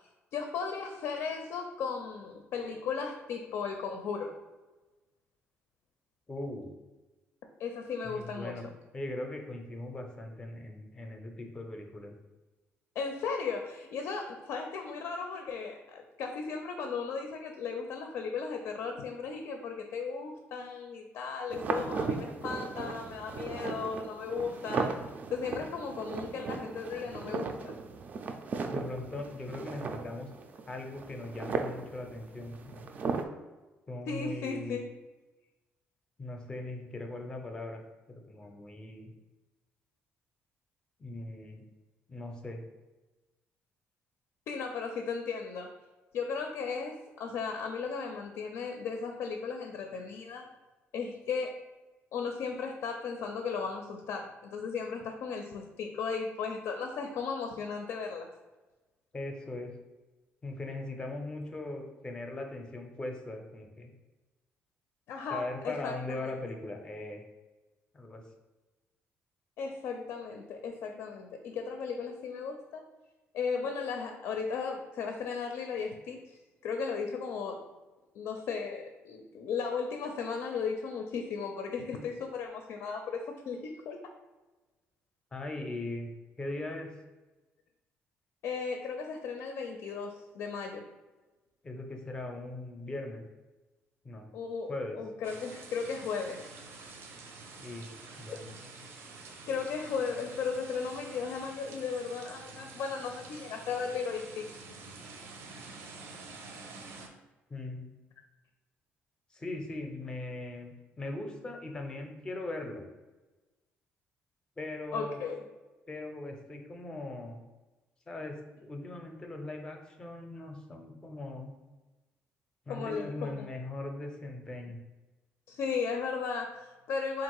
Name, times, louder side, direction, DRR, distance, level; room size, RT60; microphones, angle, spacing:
voice 1, 0.3-4.3 7.6-8.7 13.0-24.9 25.3-27.8 34.1-34.8 44.5-45.7 46.1-50.5 50.9-51.6 52.1-58.3 65.1-66.2 69.6-72.8 73.3-77.7 78.1-84.0 88.4-90.8 94.3-96.5 99.5-104.6 114.9-115.4 122.7-123.4 125.5-127.2, left 5 dB, 75° left, 4 dB, 0.4 m, -36 dB
voice 2, 6.3-6.7 8.0-8.6 8.9-12.1 28.7-30.3 30.7-32.9 33.9-34.8 36.2-37.8 38.1-39.1 41.0-41.6 42.1-42.6 59.1-59.7 60.4-63.9 65.3-67.2 67.9-68.2 85.3-86.1 86.4-86.9 91.6-93.2 94.0-94.3 94.7-95.0 97.6-97.9 98.2-98.5 107.5-107.9 109.3-112.8 114.6-115.2 115.9-117.4 118.1-118.4 118.6-121.5 122.7-124.8, left 2 dB, 20° left, 4 dB, 0.5 m, -39 dB
sound 1, 21.5-33.3, right 4 dB, 40° right, 0.3 m, -37 dB
sound 2, 95.2-107.1, right 3 dB, 80° right, 0.6 m, -48 dB
3.8 x 2.4 x 4.5 m, 1.2 s
cardioid pair, 160°, 4 cm